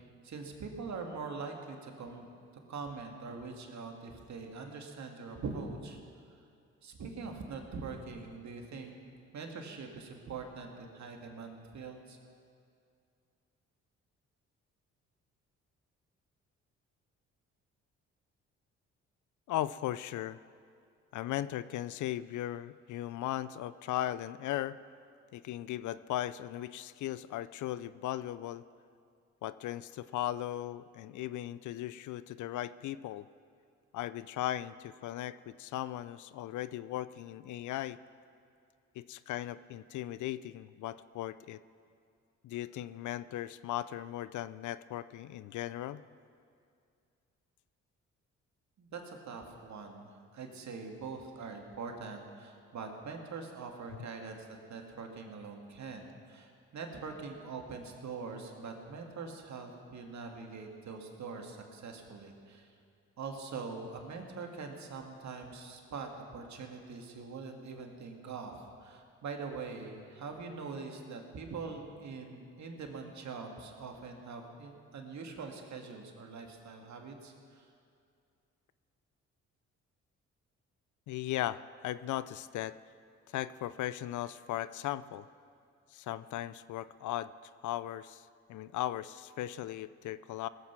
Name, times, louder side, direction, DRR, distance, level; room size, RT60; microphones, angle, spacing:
voice 1, 0.2-2.3 2.7-6.0 6.8-9.0 9.3-12.2 48.8-62.7 63.2-77.7, right 4 dB, 60° right, 3 dB, 2.1 m, -43 dB
voice 2, 19.5-20.4 21.1-24.8 25.3-28.6 29.4-33.3 33.9-38.0 39.0-41.6 42.4-46.0 81.1-82.8 83.3-85.3 85.9-90.5, left 13 dB, 65° left, 17 dB, 0.5 m, -37 dB
18.5 x 8.1 x 5.9 m, 2.4 s
supercardioid pair, 50°, 32 cm